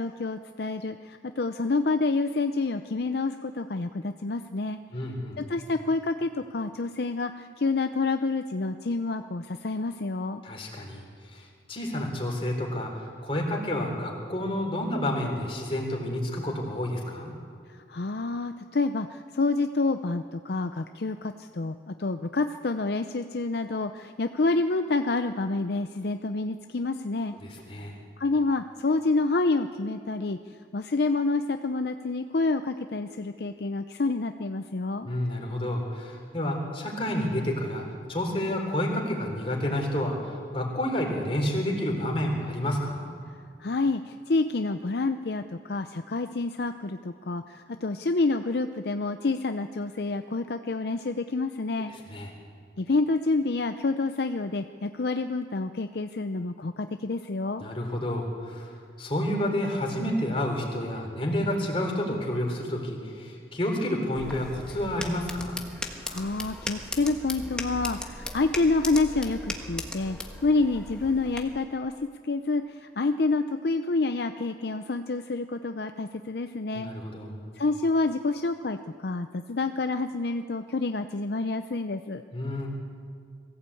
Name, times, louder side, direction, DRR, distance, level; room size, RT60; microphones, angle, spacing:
voice 1, 0.0-4.8 5.4-10.4 17.7-27.3 28.2-35.1 43.6-51.9 52.8-57.6 65.9-71.9 72.2-76.9 77.5-82.2, left 3 dB, 60° left, 8 dB, 0.6 m, -28 dB
voice 2, 4.9-5.4 10.4-11.0 11.3-17.3 27.4-27.9 35.0-43.1 51.9-52.3 57.6-58.7 59.0-65.5 76.7-77.3 82.3-82.7, left 1 dB, 30° left, 0 dB, 3.8 m, -30 dB
sound 1, 64.2-71.4, left 1 dB, 5° left, 1.3 m, -37 dB
22.0 x 15.5 x 8.5 m, 2.3 s
head